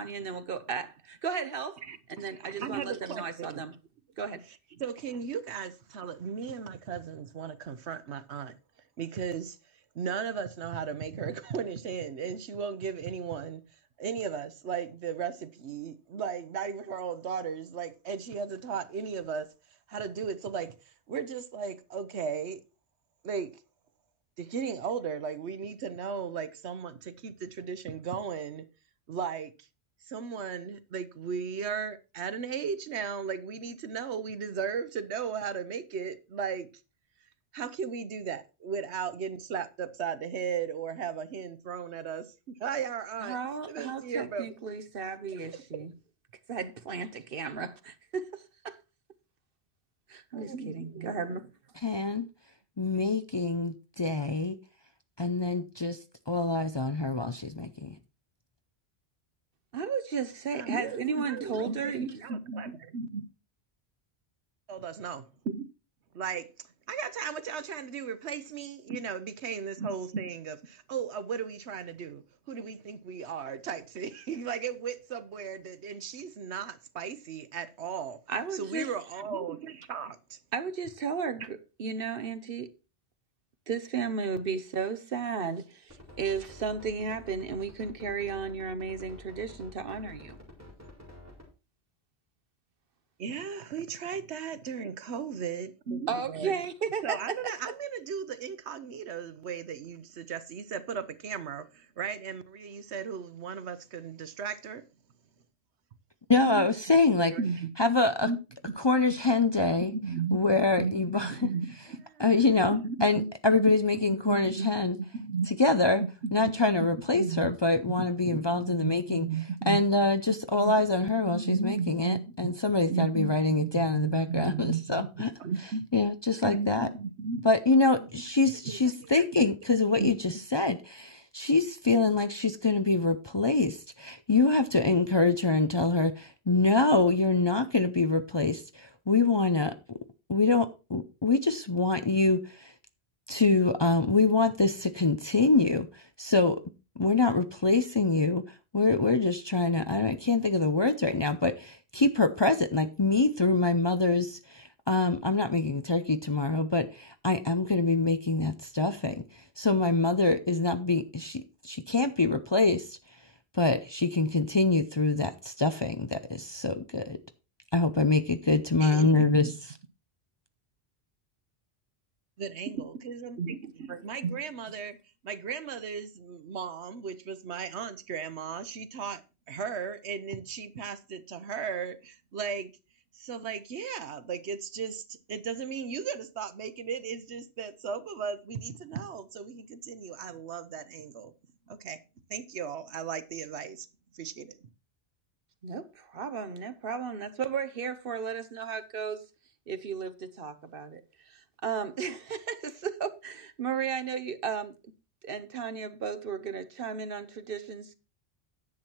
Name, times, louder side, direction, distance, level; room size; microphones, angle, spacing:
voice 1, 0.0-1.8 2.2-3.8 4.2-4.4 43.2-45.9 46.5-48.8 50.1-51.5 59.7-62.2 78.3-78.9 80.5-82.7 83.7-90.4 96.1-97.2 173.9-174.0 195.6-199.2 199.7-201.0 201.3-204.7 205.2-207.9, right 6 dB, 60° right, 1.1 m, -34 dB
voice 2, 1.8-3.6 4.8-8.5 9.0-9.6 9.9-13.6 14.0-19.5 19.9-20.7 21.1-22.6 23.2-23.5 24.4-28.6 29.1-29.5 30.1-36.7 37.5-43.4 43.7-44.7 45.7-45.8 50.3-51.1 60.5-63.3 64.7-65.7 66.1-66.5 66.9-72.2 72.5-78.2 78.5-80.4 93.2-96.5 97.0-104.8 106.5-107.7 108.3-108.4 108.6-108.8 109.9-110.4 110.8-112.2 112.7-113.3 113.6-115.5 116.0-116.6 117.2-117.5 117.9-119.8 120.6-122.5 122.9-125.9 126.4-127.5 128.0-128.1 128.6-129.1 130.0-130.1 168.8-169.5 172.4-175.0 175.2-179.2 179.5-182.7 183.1-191.3 191.7-192.0 192.3-193.9 194.1-194.6, right 6 dB, 90° right, 1.2 m, -35 dB
voice 3, 51.8-52.3 52.8-54.6 55.2-56.0 56.3-57.9 106.3-107.3 107.8-108.3 108.8-109.9 110.3-111.3 112.2-115.0 115.6-116.0 116.3-119.3 119.7-125.3 125.9-126.9 127.4-139.7 140.3-142.7 143.3-145.9 146.2-146.6 147.0-148.4 148.7-159.2 159.6-163.0 163.5-167.2 167.7-169.5, left 3 dB, 30° left, 0.5 m, -25 dB
sound 1, 85.9-91.5, left 1 dB, 15° right, 4.4 m, -49 dB
10.5 x 7.3 x 4.4 m
omnidirectional pair, 1.1 m